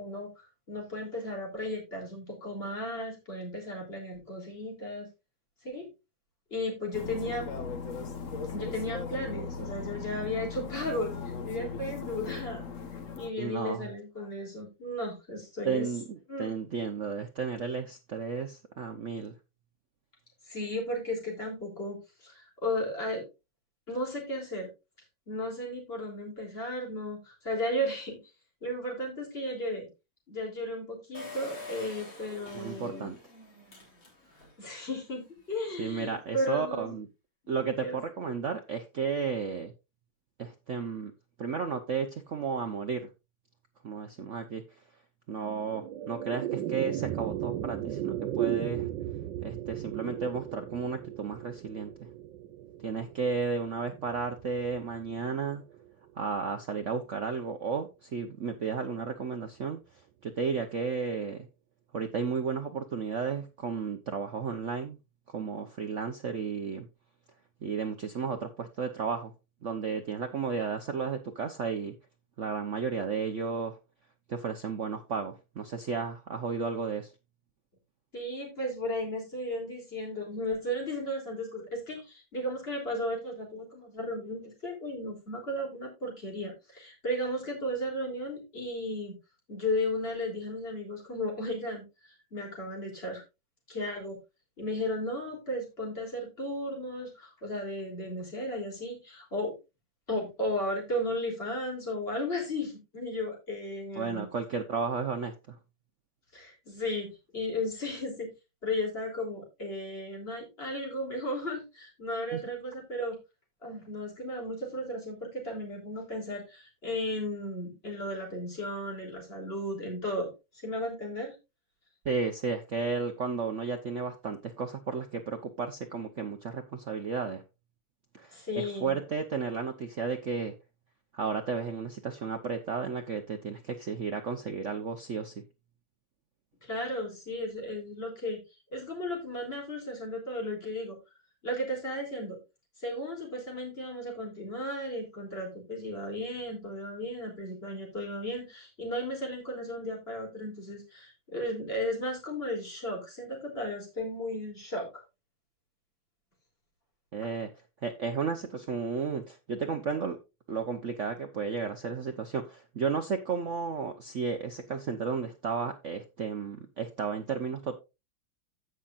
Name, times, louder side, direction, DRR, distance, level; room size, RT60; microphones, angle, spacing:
voice 1, 0.0-5.1 5.6-5.9 6.5-7.5 8.5-11.2 11.4-12.6 13.2-15.9 16.3-16.5 20.5-23.2 23.9-24.7 25.3-28.2 28.6-29.9 30.3-33.1 34.6-36.9 37.4-38.0 78.1-89.2 89.5-93.2 93.7-94.2 94.6-99.5 100.1-104.3 106.3-108.3 108.6-113.2 113.6-120.3 120.6-121.3 128.3-129.0 136.6-138.4 138.7-141.0 141.4-142.4 142.8-155.0, left 1 dB, 25° left, -1 dB, 3.6 m, -35 dB
sound 1, 6.9-13.3, left 5 dB, 45° left, 1.2 m, -38 dB
voice 2, 13.4-13.9 15.6-19.3 32.5-33.2 35.8-37.1 37.5-39.7 40.4-41.1 41.4-43.1 43.8-44.6 45.3-48.9 49.4-51.9 52.8-55.6 56.2-59.8 60.2-61.5 61.9-65.0 65.3-66.9 67.6-69.3 69.6-71.9 72.4-73.8 74.3-77.1 104.0-105.6 112.3-112.4 122.0-127.4 128.1-130.5 131.1-135.3 157.1-157.5 157.8-160.2 160.5-167.7, right 5 dB, 85° right, 6 dB, 0.6 m, -33 dB
Engine, 31.1-34.6 35.1-35.2 35.4-35.5, left 3 dB, 60° left, 4.3 m, -46 dB
sound 2, 45.4-55.9, right 13 dB, 70° right, 1.2 m, -36 dB
16.0 x 5.7 x 2.5 m, 0.26 s
omnidirectional pair, 2.4 m